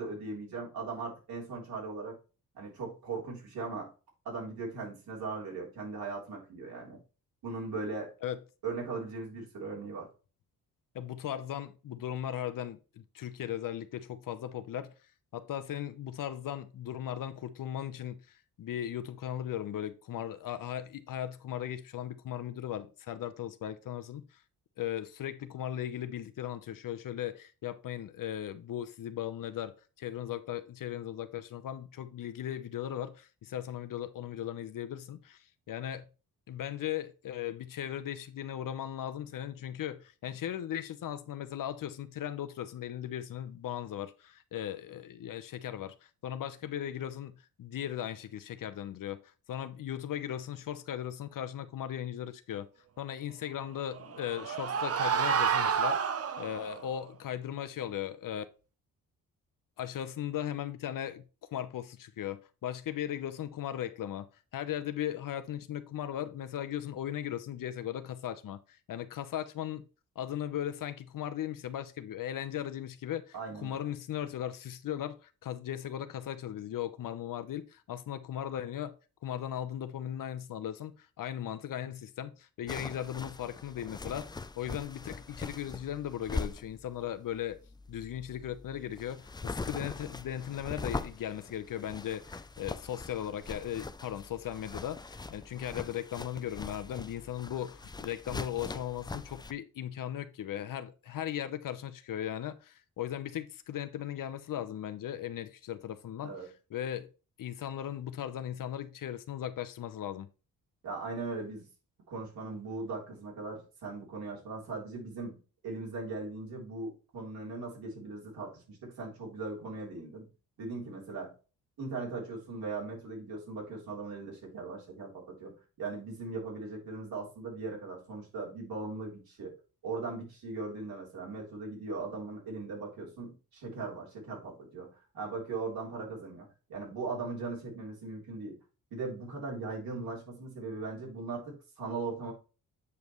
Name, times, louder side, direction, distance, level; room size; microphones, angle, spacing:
voice 1, 0.0-2.1 2.5-3.9 4.3-7.0 7.4-8.1 8.6-10.1 73.3-73.9 106.2-106.5 110.8-111.6 112.1-120.3 120.6-121.3 121.8-125.5 125.8-129.6 129.8-134.9 135.1-138.6 138.9-142.3, right 3 dB, 80° right, 3.6 m, -39 dB
voice 2, 10.9-14.9 15.3-18.2 18.6-24.3 24.8-36.0 36.5-45.9 46.2-47.3 47.6-49.2 49.5-52.7 53.0-56.0 56.4-58.4 59.8-61.2 61.5-64.3 64.5-69.8 70.2-79.0 79.2-87.6 87.9-106.3 106.7-107.1 107.4-110.3, left 10 dB, 65° left, 0.8 m, -37 dB
sound 1, 53.8-56.8, right 7 dB, 40° right, 0.8 m, -29 dB
sound 2, 82.7-99.5, left 3 dB, 10° left, 0.4 m, -42 dB
8.1 x 5.3 x 3.1 m
cardioid pair, 85°, 36 cm